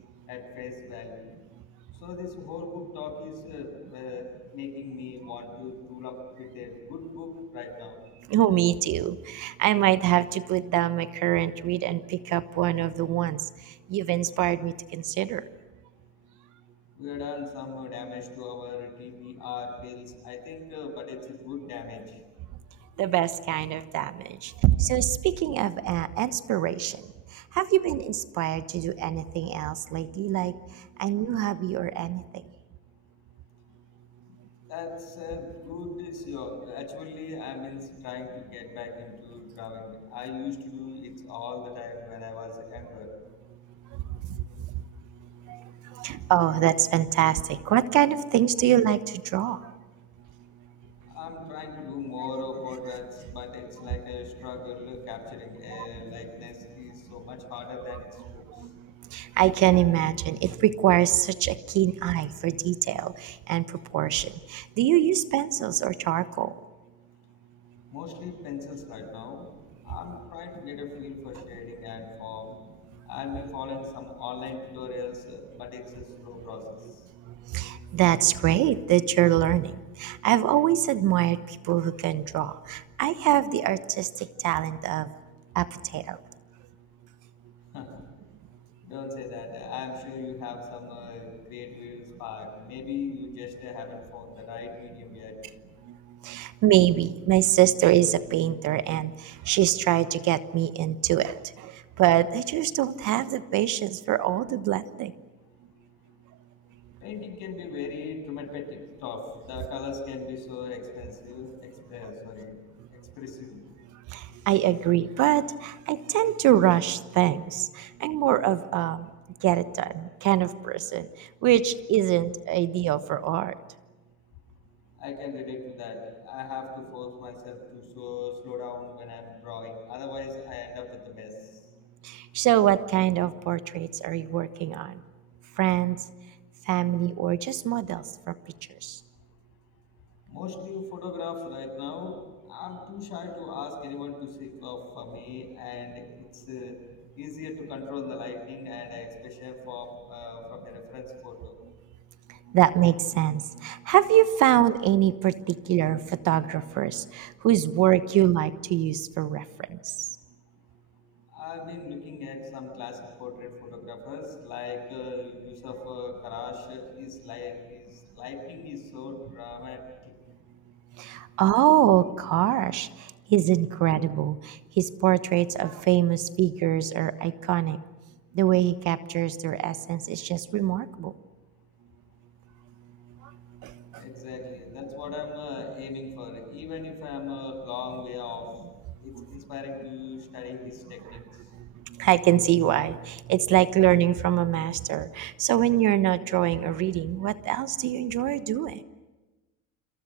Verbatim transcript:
at face value. So this whole book talk is uh, uh, making me want to pull up with a good book right now. Oh, me too. I might have to put down my current read and pick up one of the ones you've inspired me to consider. We have done some damage to our T B R pills, I think, uh, but it's a good damage. The best kind of damage. So, speaking of uh, inspiration, have you been inspired to do anything else lately, like a new hobby or anything? That's a good issue. Actually, I'm in trying to get back into drawing. I used to do it all the time when I was younger. Oh, that's fantastic. What kind of things do you like to draw? I'm trying to do more of portraits, but it's like a struggle. Capturing a likeness is so much harder than it looks. I can imagine it requires such a keen eye for detail and proportion. Do you use pencils or charcoal? Mostly pencils right now. I'm trying to get a feel for shading and form. I'll be following some online tutorials, uh, but it's a slow process. That's great that you're learning. I've always admired people who can draw. I have the artistic talent of a potato. Don't say that. I'm sure you have some uh, creative spark. Maybe you just uh, haven't found the right medium yet. Maybe my sister is a painter and she's tried to get me into it, but I just don't have the patience for all the blending. Painting can be very dramatic stuff. The colors can be so expensive, exp- sorry, expressive. I agree, but I tend to rush things. I'm more of a get it done kind of person, which isn't ideal for art. I can relate to that. I have to force myself to so slow down when I'm drawing. Otherwise, I end up with a mess. So, what kind of portraits are you working on? Friends, family, or just models for pictures? Mostly photographs right now. I'm too shy to ask anyone to sit up for me, and it's uh, easier to control the lighting and expression from uh, from a reference photo. That makes sense. Have you found any particular photographers whose work you like to use for reference? I've been looking at some classic portrait photographers like uh, Yusuf uh, Karash. His light, his lighting is so dramatic. Oh, gosh, he's incredible. His portraits of famous figures are iconic. The way he captures their essence is just remarkable. Exactly. That's what I'm uh, aiming for. Even if I'm a long way off, it's inspiring to study his techniques. I can see why. It's like learning from a master. So, when you're not drawing or reading, what else do you enjoy doing?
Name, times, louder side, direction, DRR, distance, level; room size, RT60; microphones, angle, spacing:
voice 1, 0.3-1.3 2.0-8.0 17.0-22.2 34.7-43.1 51.1-58.4 67.9-69.4 69.8-72.5 73.1-76.7 84.4-84.5 87.7-88.1 88.8-95.3 107.0-112.5 112.9-113.6 125.0-131.3 140.3-142.2 142.5-146.8 147.2-151.5 161.3-170.1 184.0-188.5 189.0-191.2, left 5 dB, 60° left, 5 dB, 7.8 m, -38 dB
voice 2, 8.3-13.4 13.9-15.4 23.0-27.0 27.5-30.5 31.0-32.2 45.5-45.6 46.0-49.0 49.3-49.6 55.7-55.9 59.1-63.6 63.9-66.5 77.5-79.7 80.0-85.1 85.5-85.7 85.9-86.2 96.2-101.3 101.6-101.7 102.0-105.1 114.1-119.0 119.4-121.1 121.4-123.5 132.3-134.9 135.6-136.0 136.7-138.3 138.8-138.9 152.5-156.0 156.2-159.4 171.0-172.9 173.3-177.8 178.3-181.1 183.6-183.7 189.2-189.3 192.0-198.8, right 13 dB, 55° right, 13 dB, 1.3 m, -24 dB
28.5 x 27.0 x 6.5 m, 1.1 s
supercardioid pair, 95°, 37 cm